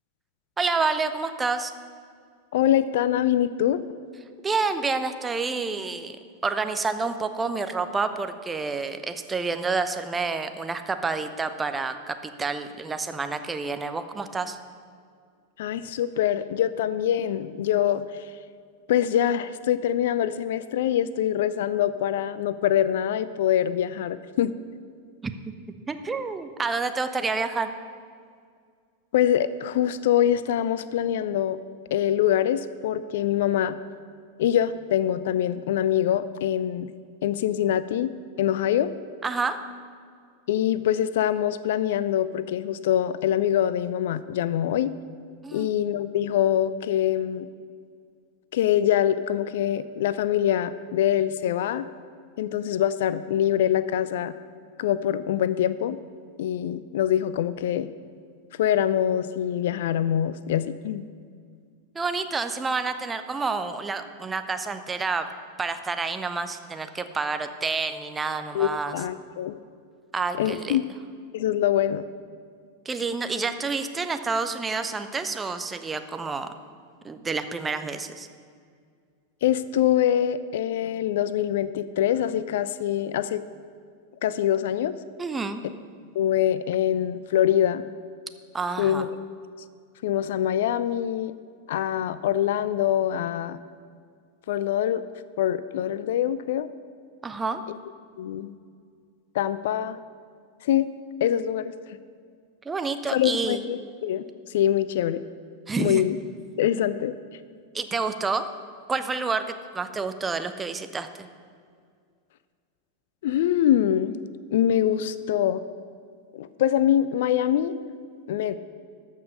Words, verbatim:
Hola, Vale, ¿cómo estás? Hola, Itana, ¿bien y tú? Bien, bien, estoy organizando un poco mi ropa porque estoy viendo de hacerme una escapadita para Capital la semana que viene. ¿Vos cómo estás? Ay, súper, yo también. Yo pues ya estoy terminando el semestre y estoy rezando para no perder nada y poder viajar. ¿A dónde te gustaría viajar? Pues eh, justo hoy estábamos planeando eh, lugares porque mi mamá y yo tengo también un amigo en, en Cincinnati, en Ohio, Ajá. y pues estábamos planeando porque justo el amigo de mi mamá llamó hoy Mm. y nos dijo que que ya como que la familia de él se va, entonces va a estar libre la casa como por un buen tiempo y nos dijo como que fuéramos y viajáramos y así. Qué bonito, encima van a tener como la- una casa entera para estar ahí nomás sin tener que pagar hotel ni nada nomás. Exacto. Ay, qué lindo. Entonces, eso es lo bueno. Qué lindo. ¿Y ya estuviste en Estados Unidos antes o sería como de las primeras veces? Estuve el dos mil veintitrés, hace casi, hace casi dos años, Ujú. estuve en Florida. Ajá. Fuimos, fuimos a Miami, a Orlando, a Fort Lauderdale, Fort Lauderdale, creo, y Ajá. Tampa. Sí, esos lugares. Qué bonito. Solo estuve en ¿Y, Florida. Sí, muy chévere, muy interesante. ¿y te gustó? ¿Cuál fue el lugar que más te gustó de los que visitaste? Mm, me gustó. Pues a mí Miami me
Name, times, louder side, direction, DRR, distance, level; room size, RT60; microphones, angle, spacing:
voice 1, 0.6-1.7 4.4-6.2 6.4-14.6 25.2-25.5 25.9-27.7 39.2-39.6 45.4-45.7 61.9-65.3 65.6-69.0 70.1-70.8 72.8-76.5 77.0-78.3 85.2-85.6 88.5-89.1 97.2-97.6 102.6-103.7 105.7-106.0 107.7-108.5 108.9-111.3, right 4 dB, 15° right, 9 dB, 0.6 m, -29 dB
voice 2, 2.5-3.8 15.6-18.3 18.9-24.5 29.1-31.6 31.9-33.8 34.4-36.9 37.2-38.1 38.4-38.9 40.5-44.9 45.5-47.5 48.5-51.9 52.4-54.3 54.8-56.0 56.4-57.9 58.6-61.0 68.5-69.6 70.4-70.8 71.3-72.1 79.4-83.4 84.2-84.9 86.2-87.8 88.8-89.1 90.0-91.3 91.7-93.6 94.5-95.0 95.4-96.7 98.2-98.5 99.3-100.0 100.6-100.9 101.2-101.7 103.1-104.2 104.5-105.2 105.8-106.2 106.6-107.1 113.2-114.2 114.5-115.6 116.3-117.8 118.3-118.6, left 11 dB, 55° left, 15 dB, 0.3 m, -24 dB
13.5 x 5.5 x 6.4 m, 2.1 s
figure-of-eight pair, 90°, 0 cm